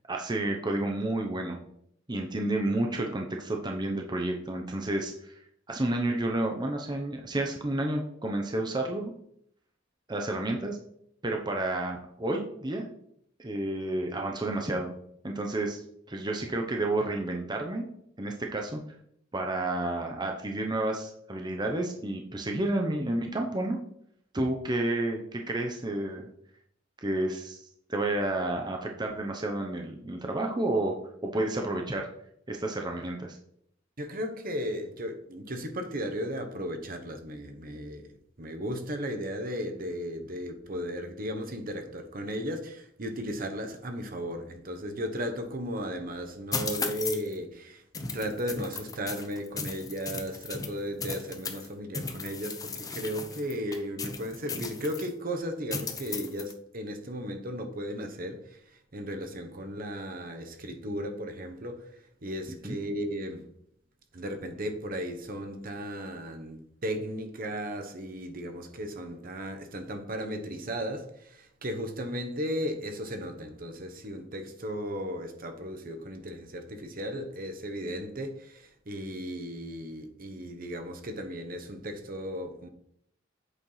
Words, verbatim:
hace código muy bueno y entiende mucho el contexto también del proyecto. Entonces, hace un año yo lo, bueno, hace, año, sí, hace como un año comencé a usarlo, las herramientas, pero para hoy día eh, avanzó demasiado. Entonces, pues yo sí creo que debo reinventarme, en este caso, para adquirir nuevas habilidades y pues seguir en mi, en mi campo, ¿no? ¿Tú qué, qué crees eh, que es- te vaya a afectar demasiado en el, en el trabajo o, o puedes aprovechar estas herramientas? Yo creo que yo, yo soy partidario de aprovecharlas. Me, me, me gusta la idea de, de, de poder, digamos, interactuar con ellas y utilizarlas a mi favor. Entonces yo trato como además no de... Trato de no asustarme con ellas, trato de, de hacerme más familiar con ellas porque creo que me pueden servir. Creo que hay cosas, digamos, que ellas en este momento no pueden hacer en relación con la escritura, por ejemplo, y es Ujú. que de repente por ahí son tan técnicas y digamos que son tan, están tan parametrizadas que justamente eso se nota. Entonces, si un texto está producido con inteligencia artificial, es evidente y, y digamos que también es un texto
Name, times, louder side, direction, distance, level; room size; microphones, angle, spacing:
voice 1, 0.1-1.6 2.1-5.4 5.7-9.1 10.1-10.8 11.2-12.8 13.4-14.9 15.2-15.8 16.1-17.8 18.2-18.8 19.3-23.8 24.3-26.3 27.0-27.6 27.9-30.9 31.2-32.1 32.5-33.4 62.6-62.8, right 2 dB, 20° right, 0.8 m, -30 dB
voice 2, 34.0-47.8 48.1-63.5 64.1-82.7, equal, 45° right, 1.1 m, -35 dB
sound 1, 46.5-47.3 47.9-51.7 51.9-55.1 55.7-56.5, left 4 dB, 20° left, 0.7 m, -36 dB
8.1 x 4.4 x 5.6 m
head